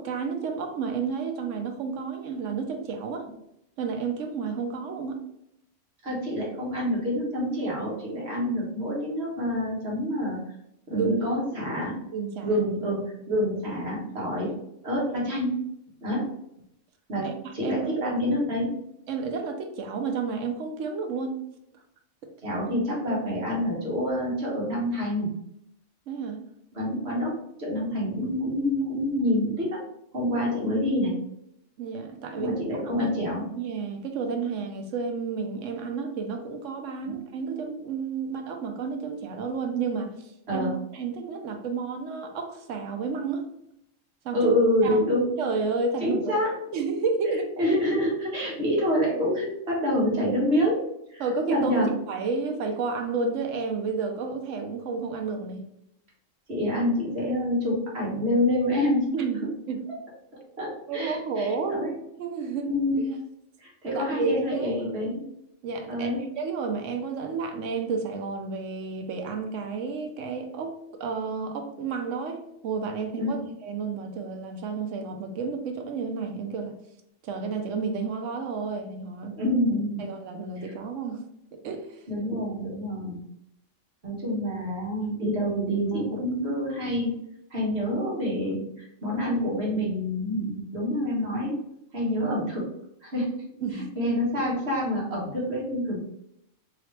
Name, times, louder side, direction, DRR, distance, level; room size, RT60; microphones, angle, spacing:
voice 1, 0.0-3.3 3.8-5.2 10.9-11.3 12.1-12.6 15.2-15.3 17.2-18.1 19.1-21.4 26.1-26.4 31.8-32.5 32.8-43.4 44.2-44.5 44.9-45.0 45.4-46.4 46.7-47.6 51.2-55.6 59.1-59.9 60.9-61.8 62.2-62.7 63.0-63.1 63.8-64.8 65.6-76.8 77.2-79.4 80.0-81.2 81.5-82.0 85.9-86.0 93.6-93.9, right 4 dB, 70° right, 5 dB, 1.0 m, -31 dB
voice 2, 6.0-10.4 10.9-12.0 12.4-13.0 13.3-14.5 14.8-15.6 16.0-16.3 17.1-18.7 22.4-25.3 26.7-29.8 30.1-31.1 32.3-33.4 37.0-37.1 40.5-40.7 44.3-45.3 46.0-46.5 47.6-50.7 51.1-51.2 51.5-51.9 56.5-59.1 60.6-61.9 62.7-63.0 63.6-65.2 65.9-66.2 73.2-73.3 79.4-80.1 80.6-80.7 82.1-83.2 84.0-87.1 87.5-91.5 91.9-92.7 93.0-93.3 93.7-96.0, equal, 55° right, -5 dB, 1.6 m, -27 dB
3.8 x 3.1 x 3.2 m, 0.78 s
omnidirectional pair, 1.3 m